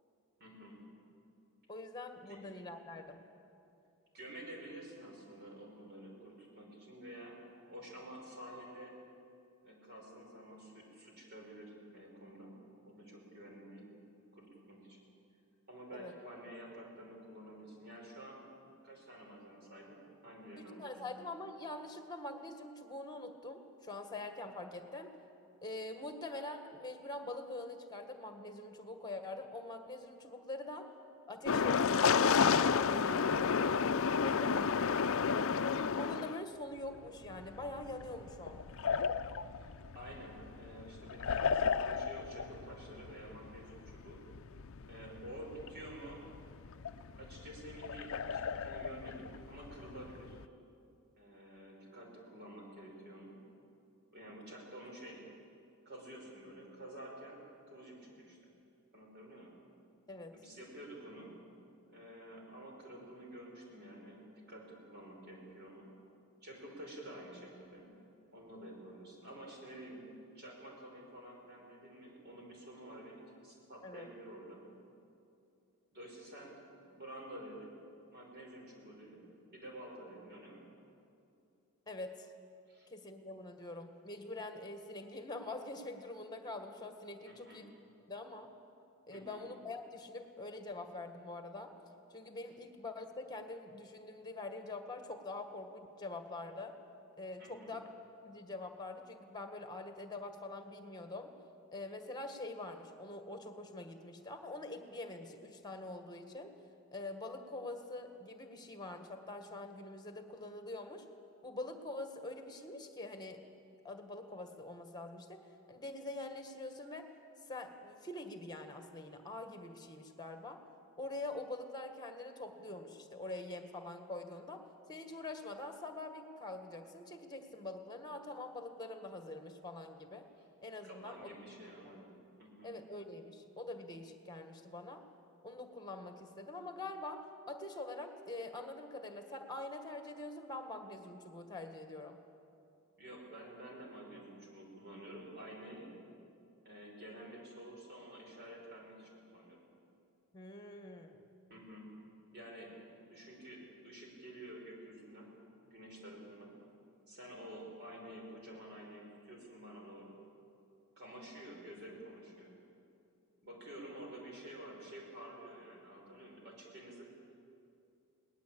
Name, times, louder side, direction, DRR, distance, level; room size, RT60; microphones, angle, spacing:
voice 1, 0.4-0.8 2.3-2.4 4.1-7.4 7.7-9.0 9.6-12.5 12.9-13.9 14.3-15.0 15.7-21.0 33.1-35.5 39.5-39.7 39.9-44.2 44.9-46.3 47.1-50.4 51.2-53.4 54.1-55.2 55.9-58.5 58.9-59.6 60.3-61.4 61.9-65.8 66.4-67.9 68.3-70.1 70.3-74.6 75.9-76.6 76.8-77.7 78.1-80.6 82.7-82.9 87.2-87.6 89.1-89.4 97.4-97.7 130.8-132.1 132.4-132.7 143.0-145.9 146.6-149.6 151.5-151.9 152.3-152.7 153.0-155.3 155.7-156.5 157.1-160.2 161.0-162.5 163.4-167.0, right 1 dB, 50° right, 0 dB, 5.4 m, -50 dB
voice 2, 1.7-3.2 15.9-16.1 20.6-25.1 25.6-30.9 31.3-33.3 34.2-34.5 36.0-38.6 60.1-60.4 73.8-74.1 81.9-82.3 82.9-87.7 88.1-88.5 89.1-91.7 92.1-96.7 97.2-97.9 98.2-101.3 101.7-106.6 106.9-111.1 111.4-113.4 113.8-115.4 115.7-117.1 117.5-120.6 121.0-124.6 124.9-130.3 130.6-131.3 131.8-131.9 132.6-135.0 135.4-137.2 137.5-142.2 150.3-151.2, left 2 dB, 20° left, 6 dB, 1.7 m, -45 dB
sound 1, 31.5-36.4 37.2-50.4, left 6 dB, 65° left, 0.5 m, -33 dB
21.0 x 19.0 x 8.8 m, 2.6 s
head